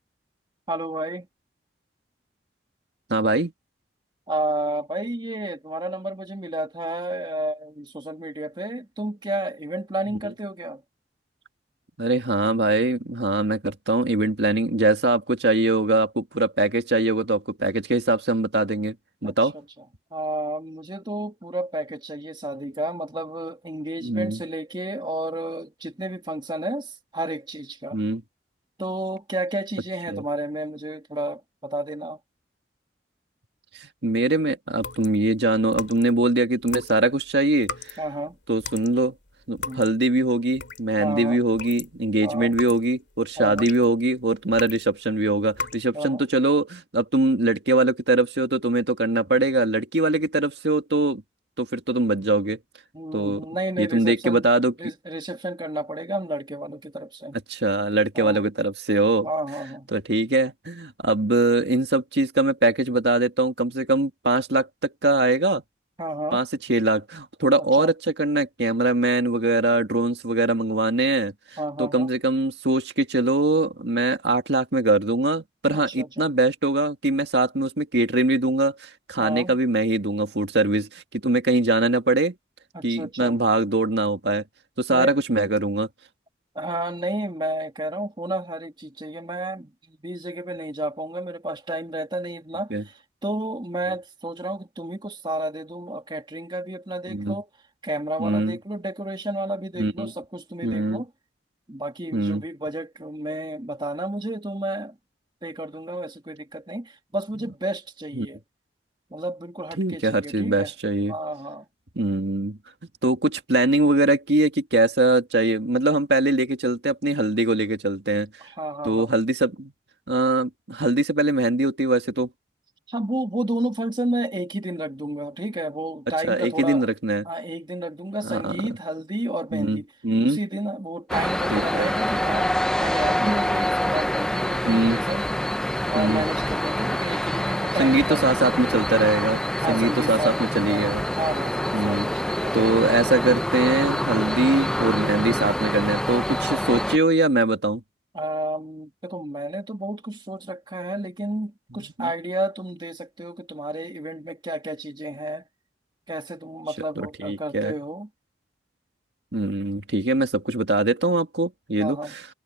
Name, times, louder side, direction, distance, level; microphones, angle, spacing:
voice 1, 0.7-1.3 4.3-10.8 19.2-19.6 20.1-28.0 28.8-32.2 38.0-38.4 39.6-39.9 41.0-41.4 42.2-42.5 43.4-43.6 45.9-46.2 52.9-57.4 58.1-58.4 59.2-59.9 66.0-66.4 67.6-67.9 71.6-72.1 75.7-76.3 79.2-79.6 82.7-83.4 84.9-85.2 86.6-97.5 97.8-101.1 101.7-105.0 105.4-108.4 109.1-110.7 111.1-111.7 118.4-119.1 122.9-126.9 127.2-129.9 130.2-132.5 132.8-135.3 135.9-138.4 139.6-142.5 148.1-155.4 156.1-158.1 161.8-162.2, right 1 dB, 25° right, 1.8 m, -31 dB
voice 2, 3.1-3.5 12.0-19.0 19.2-19.6 24.0-24.4 27.9-28.2 30.1-30.2 33.8-38.0 38.5-39.1 39.5-51.2 51.6-52.6 53.1-53.5 53.8-54.7 57.5-59.3 59.9-65.6 66.3-71.3 71.8-82.3 82.8-84.4 84.8-85.9 92.7-92.8 97.1-97.4 98.2-98.6 99.8-100.1 100.6-101.0 102.1-102.4 108.1-108.3 109.8-111.1 112.0-112.6 113.0-118.3 118.8-119.7 120.1-122.3 126.3-127.2 128.2-128.6 129.5-130.4 131.5-131.9 133.2-133.3 134.7-135.0 136.0-136.2 137.8-141.0 141.7-142.1 142.5-147.8 152.0-152.1 157.0-157.7 159.3-162.0, right 2 dB, 75° right, 2.0 m, -22 dB
sound 1, 34.7-36.2 36.6-41.0 41.4-44.9 45.5-45.9, left 4 dB, 85° left, 2.4 m, -36 dB
sound 2, 131.1-147.0, equal, 5° left, 0.5 m, -26 dB
head